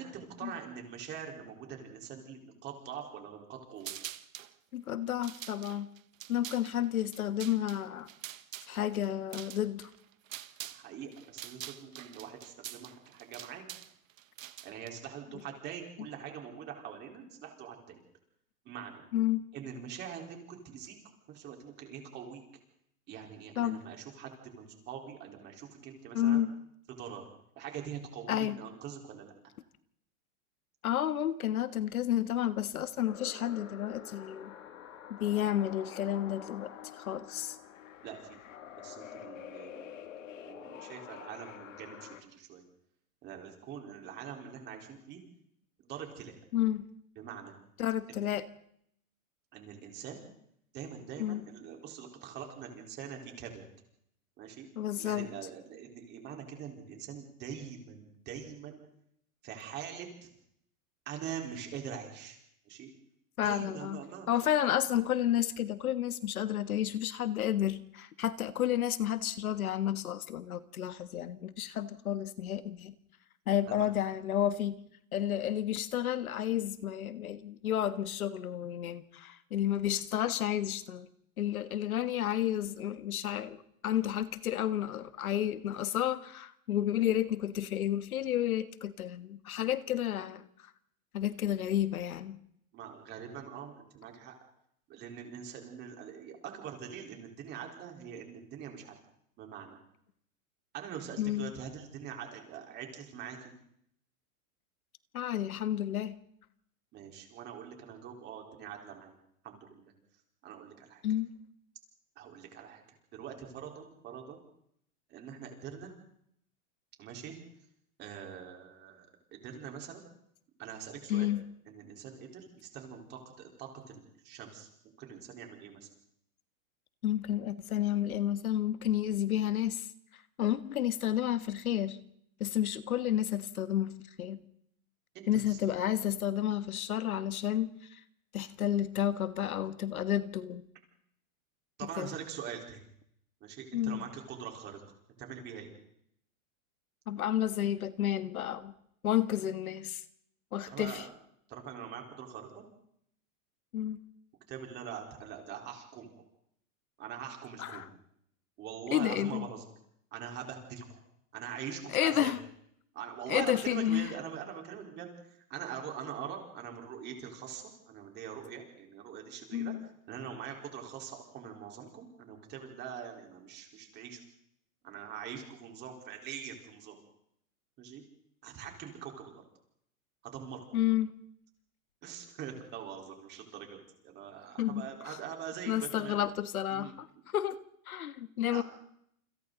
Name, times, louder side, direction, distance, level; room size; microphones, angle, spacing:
voice 1, 0.0-3.9 10.7-13.7 14.6-18.0 18.6-19.0 19.5-21.0 21.3-22.4 23.1-26.4 26.9-27.2 27.6-29.3 38.0-38.4 38.8-40.0 40.3-42.6 43.2-45.2 45.9-46.4 47.2-47.5 48.1-48.2 49.5-50.2 50.7-53.6 54.4-54.7 55.0-58.8 59.4-60.3 61.1-62.4 62.7-62.9 63.4-64.5 73.7-73.9 92.7-94.4 94.9-98.9 99.4-99.8 100.7-103.5 106.9-109.2 109.4-109.9 110.4-111.0 112.2-112.8 113.1-114.4 115.1-115.9 117.0-117.4 118.0-120.0 120.6-121.3 121.7-124.7 125.0-125.9 135.1-135.6 141.8-142.8 143.4-144.8 145.2-145.7 150.7-151.1 151.5-152.6 154.5-156.1 157.0-157.8 158.6-159.6 160.1-161.0 161.3-162.3 162.9-169.8 170.1-174.2 174.8-177.0 177.8-178.0 178.4-179.3 180.2-180.6 182.0-186.2 186.7-186.9 188.5-188.6, right 8 dB, 25° right, 4.4 m, -44 dB
sound 1, 3.8-4.5 5.1-10.9 11.1-14.9, right 12 dB, 65° right, 1.6 m, -45 dB
voice 2, 4.7-5.9 6.3-8.1 8.7-9.9 19.1-19.5 23.6-23.8 26.1-26.5 28.3-28.6 30.8-34.5 35.1-36.7 37.0-37.6 46.5-46.8 47.8-48.5 51.2-51.4 54.8-55.3 63.4-64.0 64.3-72.9 73.5-74.8 75.1-81.1 81.4-90.5 91.1-92.4 101.2-101.5 105.1-106.1 111.0-111.3 121.1-121.4 127.0-129.9 130.4-132.0 132.4-134.4 135.3-138.0 138.3-140.6 142.0-142.1 143.7-144.1 147.1-148.7 149.0-150.0 150.5-151.1 153.7-154.0 157.6-157.9 158.9-159.5 161.9-162.4 163.3-164.1 169.5-169.8 180.7-181.1 184.6-185.2 185.7-188.6, left 11 dB, 85° left, 1.6 m, -31 dB
sound 2, 33.0-42.2, left 10 dB, 60° left, 2.7 m, -48 dB
29.0 x 26.0 x 4.1 m
supercardioid pair, 160°, 42 cm